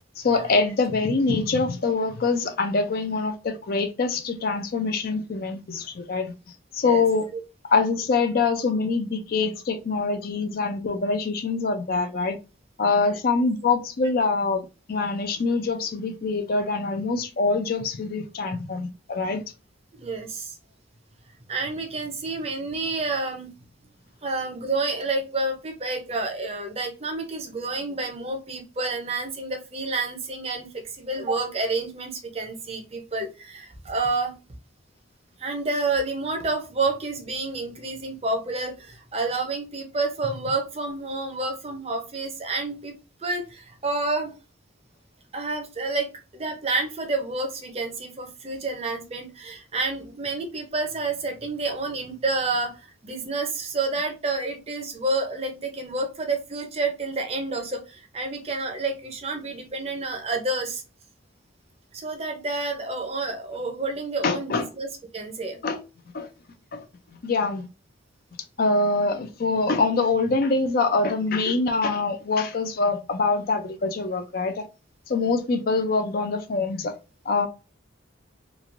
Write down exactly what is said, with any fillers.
So, at the very nature of the work is undergoing one of the greatest transformation in human history, right? Yes. So, as I said, uh, so many decades, technologies, and globalizations are there, right? Uh, Okay. some jobs will uh, vanish, new jobs will be created, and almost all jobs will be transformed, right? Yes. And we can see many um, uh, growing like uh, people like uh, uh, the economic is growing by more people enhancing the freelancing and flexible work arrangements. We can see people uh, and the remote of work is being increasing popular, allowing people from work from home, work from office, and people uh, have uh, like they are planned for their works. We can see for future enhancement, and many people are setting their own inter business so that uh, it is work like they can work for the future till the end also, and we cannot like we should not be dependent on others so that they're uh, uh, holding their own business. We can say Yeah. Uh, for on the olden days, uh, uh, the main uh, work is uh, about the agriculture work, right? So most people worked on the farms. Uh,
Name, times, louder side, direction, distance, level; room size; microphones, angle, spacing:
voice 1, 0.2-6.3 6.7-7.3 7.7-12.4 12.8-14.6 14.9-19.4 64.2-64.6 65.6-65.8 66.1-66.3 66.7-66.8 67.2-67.6 68.6-74.7 75.1-77.0 77.3-77.5, left 3 dB, 45° left, 0.4 m, -24 dB
voice 2, 20.0-20.6 21.5-23.5 24.2-34.4 35.4-42.9 43.2-44.4 45.3-46.1 46.3-60.8 61.9-65.6, right 3 dB, 30° right, 0.6 m, -29 dB
3.0 x 2.4 x 2.4 m
head